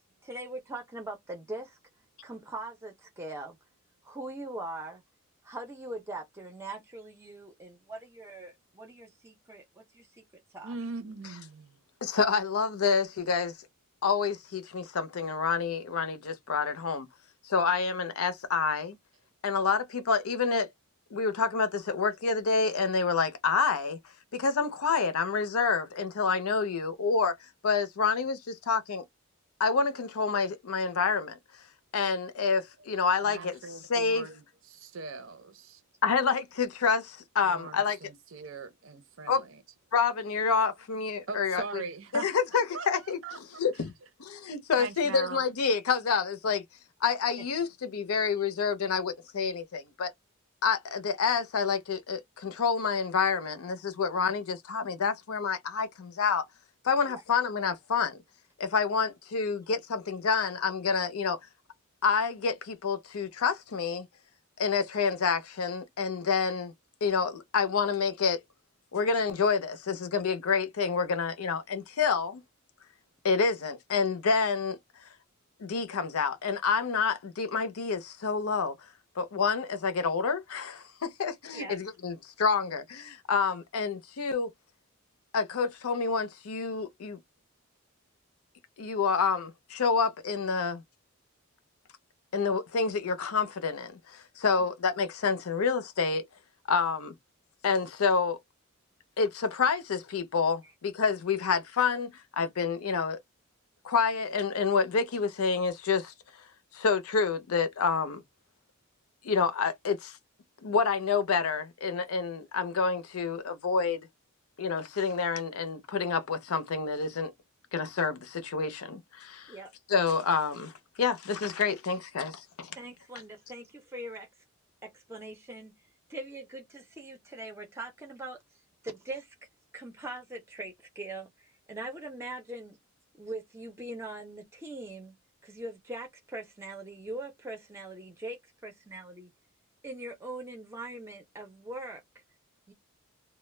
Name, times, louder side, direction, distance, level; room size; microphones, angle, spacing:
voice 1, 0.2-1.8 2.2-3.6 4.0-5.0 5.4-10.2 10.5-10.7 47.4-47.5 57.1-57.2 81.5-81.7 94.5-94.6 119.5-119.7 122.8-124.3 124.8-125.7 126.1-128.4 128.8-129.3 129.7-132.8 133.2-135.2 135.4-139.3 139.8-142.2 142.7-142.8, right 2 dB, 10° right, 0.5 m, -41 dB
voice 2, 10.6-11.8 33.2-35.8 37.4-39.5 41.3-42.3 42.5-43.4 44.8-45.4, right 4 dB, 65° right, 0.6 m, -41 dB
voice 3, 12.0-13.5 14.0-17.1 17.4-19.0 19.4-20.7 21.1-24.0 24.3-27.4 27.6-29.0 29.6-31.4 31.9-33.6 33.9-34.3 36.0-38.0 39.3-39.4 39.9-41.8 42.1-43.2 43.6-43.9 44.2-46.6 47.0-50.1 50.6-56.4 56.8-58.2 58.6-61.4 62.0-64.1 64.6-66.7 67.0-68.4 68.9-72.4 73.2-74.8 75.6-78.8 79.2-84.5 85.3-87.2 88.8-90.8 92.3-96.3 96.7-97.1 97.6-98.4 99.2-103.2 103.8-106.1 106.7-108.2 109.2-110.2 110.6-114.1 114.6-117.3 117.7-119.5 119.9-120.7 121.0-122.7, left 5 dB, 90° left, 0.5 m, -28 dB
2.2 x 2.0 x 3.1 m
head